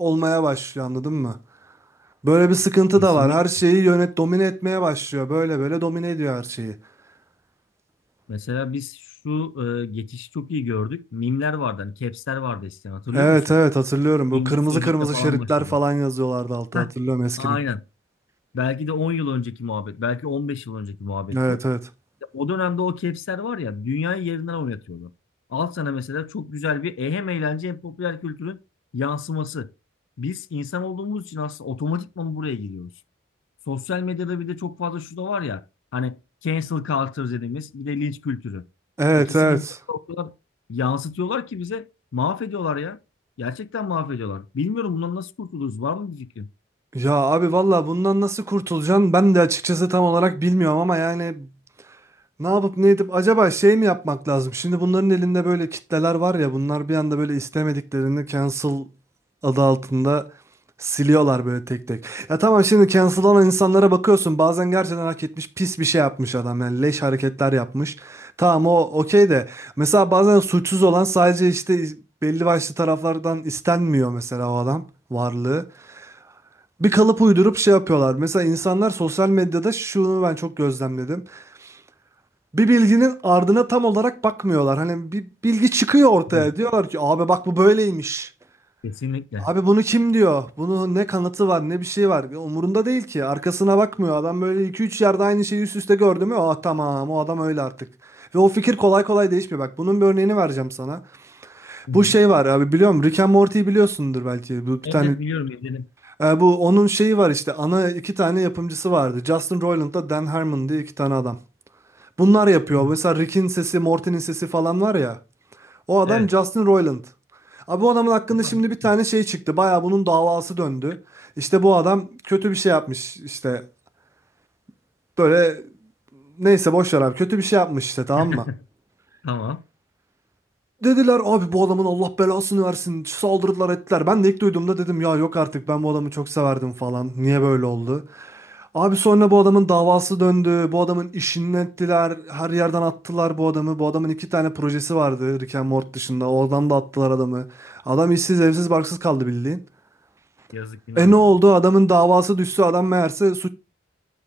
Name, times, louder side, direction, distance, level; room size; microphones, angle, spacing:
voice 1, 0.0-1.4 2.2-6.7 13.1-17.6 21.3-21.8 39.0-39.8 46.9-51.5 52.4-58.9 59.4-60.2 60.8-72.0 72.2-74.8 75.1-75.6 75.9-76.1 76.8-81.7 82.5-88.3 89.4-97.7 98.2-101.0 101.6-105.2 106.2-111.4 112.2-115.2 115.9-117.0 117.7-123.6 125.2-125.6 126.4-128.4 130.8-149.6 151.0-153.5, right 2 dB, 15° right, 0.3 m, -19 dB
voice 2, 3.0-3.4 8.3-13.4 14.3-15.8 16.7-16.9 17.4-17.8 18.5-21.6 22.3-25.1 25.5-28.6 28.9-29.7 30.2-32.9 33.7-35.6 35.9-36.2 36.4-38.6 39.2-39.6 39.9-40.3 40.7-41.9 42.1-43.0 43.4-46.5 86.3-86.5 88.8-89.5 101.9-102.2 104.8-105.9 112.7-113.0 116.0-116.3 118.4-118.9 128.2-128.6 129.2-129.6 150.5-151.3, left 5 dB, 85° left, 0.4 m, -27 dB
8.7 x 4.8 x 3.5 m
head